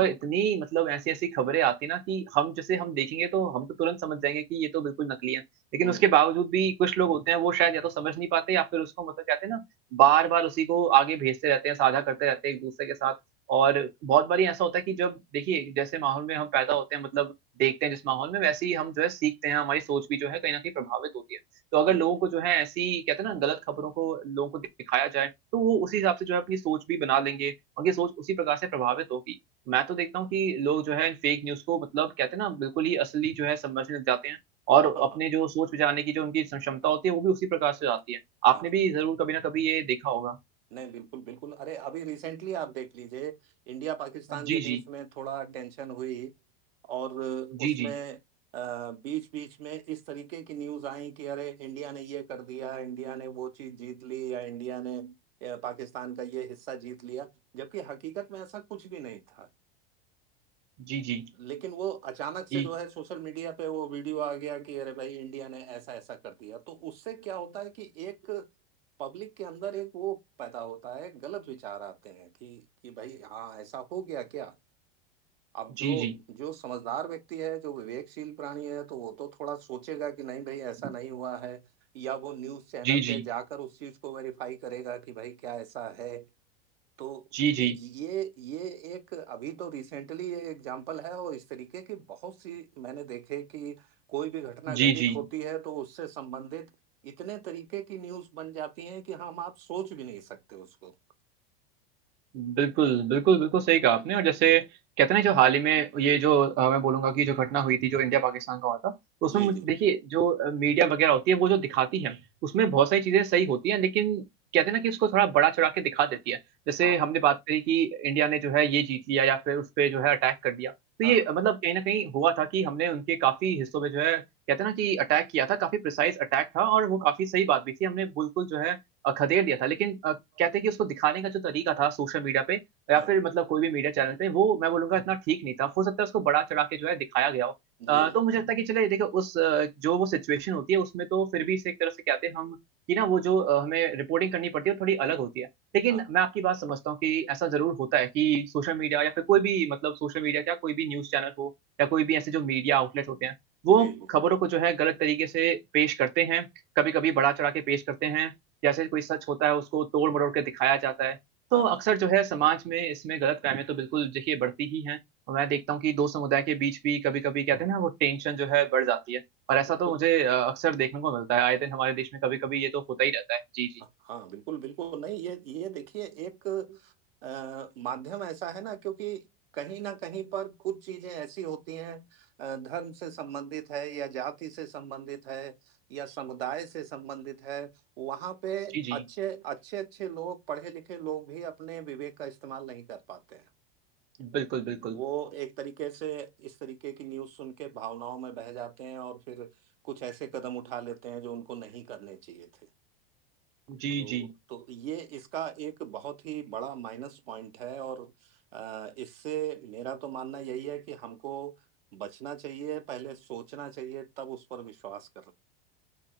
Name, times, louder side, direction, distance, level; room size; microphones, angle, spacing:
voice 1, 0.0-5.4 5.7-9.6 9.9-13.2 13.5-17.3 17.6-21.4 21.7-24.6 24.9-29.4 29.7-34.4 34.7-40.4 44.5-44.8 47.6-47.9 60.9-61.2 62.5-62.7 75.8-76.1 82.8-83.2 87.3-87.8 94.7-95.2 102.3-104.7 105.0-108.9 109.2-114.2 114.5-116.4 116.7-120.7 121.0-128.8 129.0-132.6 132.9-137.5 137.9-142.6 142.9-145.5 145.7-151.5 151.8-153.3 153.6-156.5 156.8-158.3 158.6-161.2 161.5-165.0 165.3-169.2 169.5-173.7 188.7-189.0 194.2-195.0 203.7-204.3, right 9 dB, 35° right, 0.5 m, -26 dB
voice 2, 40.7-43.4 43.7-46.3 46.9-48.2 48.5-55.1 55.4-59.5 61.3-68.5 69.0-74.6 75.5-81.6 81.9-86.3 87.0-87.2 87.6-96.7 97.0-100.9 109.2-109.7 116.8-117.0 121.0-121.2 133.0-133.1 137.8-138.3 145.9-146.0 153.7-154.1 161.5-161.7 169.5-170.0 174.0-176.9 177.2-179.2 179.5-185.5 185.9-193.4 194.8-199.5 199.8-202.5 204.0-208.1 208.5-211.5 211.9-215.3, right 11 dB, 75° right, 0.6 m, -37 dB
2.8 x 2.4 x 2.8 m
hypercardioid pair, 95°, 30 cm